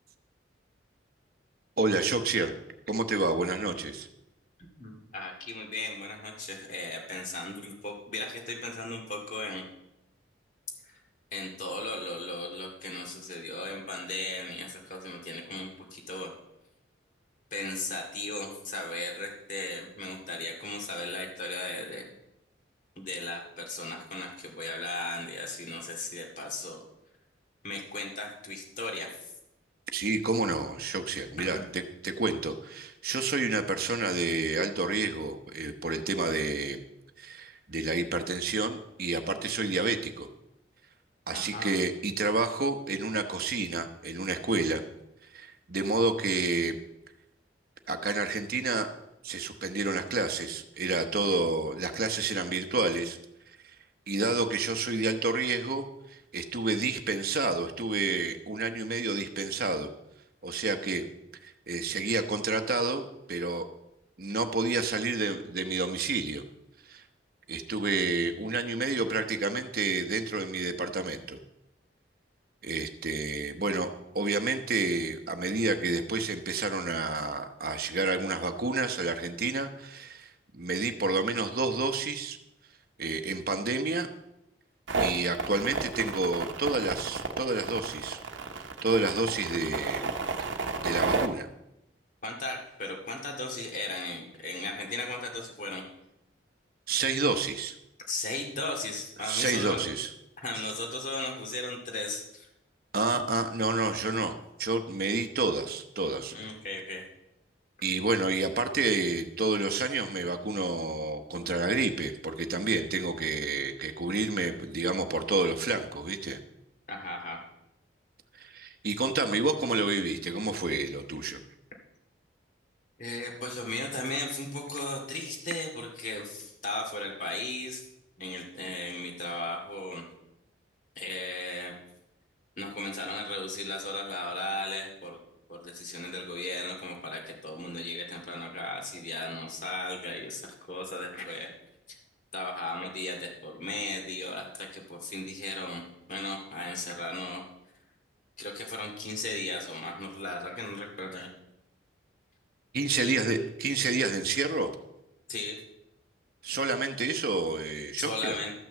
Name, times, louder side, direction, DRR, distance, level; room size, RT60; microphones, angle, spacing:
voice 1, 1.8-2.5 2.9-4.1 29.9-36.8 37.2-40.3 41.3-44.8 45.3-46.8 47.9-48.9 49.2-53.2 53.6-53.7 54.1-59.9 60.4-61.0 61.4-63.6 64.2-66.4 66.8-67.0 67.5-71.4 72.6-73.9 74.1-82.4 83.0-84.1 85.0-88.2 88.8-90.1 90.8-91.5 96.9-97.8 99.2-100.1 100.6-100.7 102.9-106.3 107.8-116.4 118.3-121.4 152.7-154.7 156.4-158.4, right 3 dB, 50° right, 8 dB, 0.9 m, -29 dB
voice 2, 4.8-9.6 11.3-16.3 17.5-22.1 23.0-26.8 27.6-29.2 41.3-41.8 92.2-95.8 98.1-99.8 100.4-102.5 103.1-103.2 103.9-104.0 106.3-107.0 116.9-117.4 123.0-127.8 128.2-130.0 131.0-131.7 132.6-135.2 135.5-141.5 142.3-147.4 148.4-151.3 153.0-153.4 155.3-155.5 158.0-158.5, left 2 dB, 40° left, 2 dB, 2.3 m, -36 dB
sound 1, 84.9-91.3, right 3 dB, 85° right, 1.0 m, -31 dB
13.0 x 6.1 x 7.4 m, 0.87 s
head